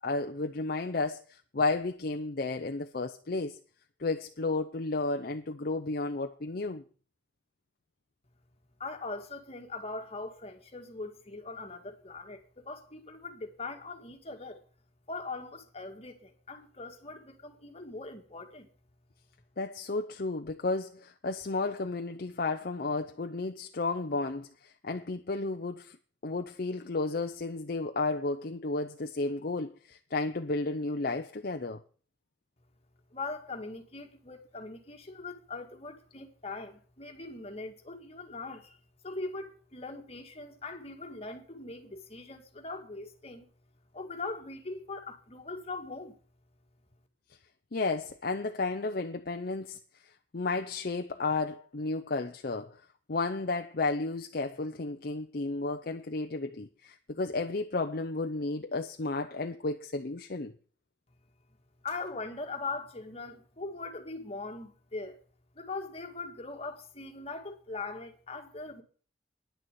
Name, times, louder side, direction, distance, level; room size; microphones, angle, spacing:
voice 1, 0.0-3.6 4.0-6.8 19.6-26.0 26.2-31.8 47.7-52.8 53.1-60.5, left 3 dB, 55° left, 0.7 m, -33 dB
voice 2, 8.8-14.6 15.1-18.7 33.1-38.8 39.0-43.5 43.9-46.2 61.8-65.2 65.6-68.8, left 3 dB, 35° left, 1.8 m, -41 dB
10.5 x 6.8 x 9.1 m
head